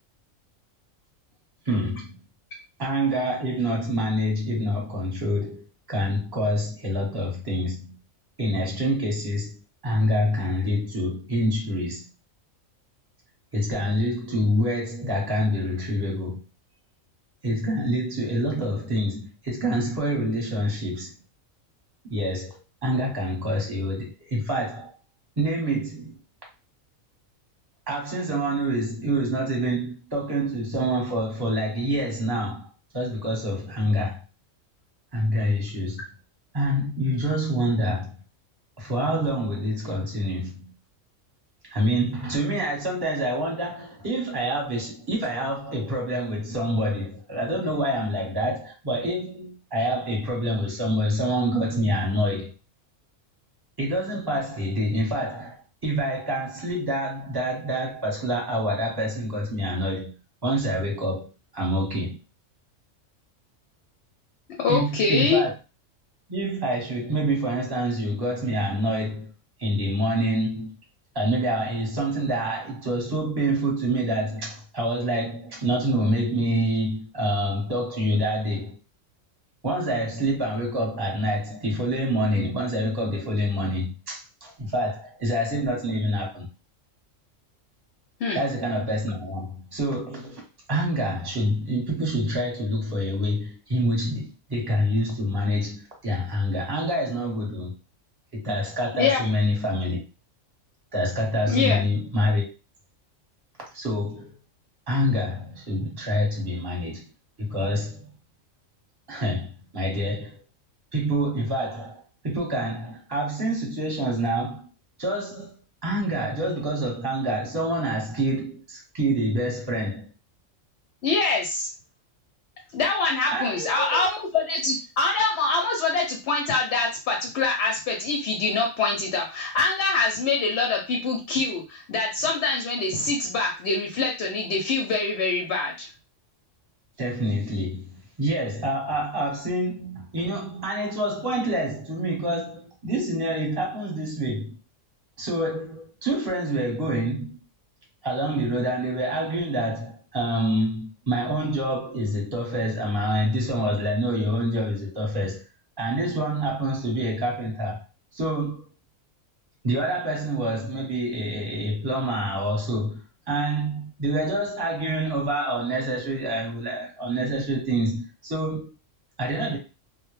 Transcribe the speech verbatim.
Hmm. Anger, if not managed, if not controlled, can cause a lot of things. In extreme cases, anger can lead to injuries. It can lead to words that can't be retrievable. It can lead to a lot of things. It can spoil relationships. Yes, anger can cause you. In fact, name it. I've seen someone who is who is not even talking to someone for, for like years now, just because of anger, anger issues. And you just wonder, for how long will it continue? I mean, to me, I sometimes I wonder if I have a, s- if I have a problem with somebody. I don't know why I'm like that, but if I have a problem with somebody, someone got me annoyed, it doesn't pass a day. In fact, if I can sleep that that that particular hour that person got me annoyed, once I wake up, I'm okay. If in Okay. fact, if I should, maybe for instance, you got me annoyed in the morning, and maybe I, it's something that it was so painful to me that I was like, nothing will make me um, talk to you that day. Once I sleep and wake up at night, the following morning, once I wake up the following morning, in fact, it's as if nothing even happened. Hmm. That's the kind of person I am. So anger should people should try to look for a way in which they, they can use to manage their anger. Anger is not good though. It has scattered so Yeah. many family. It has scattered so Yeah. many marriage. So anger should be tried to be managed because my dear, people in fact people can I've seen situations now, just anger, just because of anger, someone has killed killed a best friend. Yes. That one happens. I, I almost wanted to I almost I almost wanted to point out that particular aspect if you did not point it out. Anger has made a lot of people kill that sometimes when they sit back, they reflect on it, they feel very, very bad. Definitely. Yes, I, I, I've seen, you know, and it was pointless to me because this scenario, it happens this way. So, two friends were going along the road and they were arguing that um, my own job is the toughest, and my this one was like, no, your own job is the toughest. And this one happens to be a carpenter. So, the other person was maybe a, a, a plumber or so, and they were just arguing over unnecessary and like unnecessary things. So at the end of the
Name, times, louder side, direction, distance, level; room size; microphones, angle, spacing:
voice 1, 1.6-2.2 2.8-8.0 8.4-9.6 9.8-12.0 13.5-16.4 17.4-21.1 22.0-24.9 25.4-26.2 27.9-34.2 35.1-36.0 36.5-38.1 38.8-40.7 41.7-52.5 53.8-60.2 60.4-61.3 61.5-62.2 64.7-65.5 66.3-69.3 69.6-70.7 71.1-78.8 79.6-86.5 88.3-90.4 90.7-97.7 98.3-100.0 100.9-102.5 103.7-104.3 104.9-107.1 107.4-108.1 109.1-110.4 110.9-114.7 115.0-115.5 115.8-120.1 123.3-124.0 137.0-144.5 145.2-147.4 148.0-155.4 155.8-157.8 158.1-158.6 159.6-168.7 169.2-169.6, equal, 20° right, 0.9 m, -27 dB
voice 2, 64.6-65.4 88.2-88.4 99.0-99.2 101.5-101.8 121.0-121.7 122.7-135.9, left 4 dB, 65° left, 0.8 m, -24 dB
2.2 x 2.1 x 3.1 m
omnidirectional pair, 1.3 m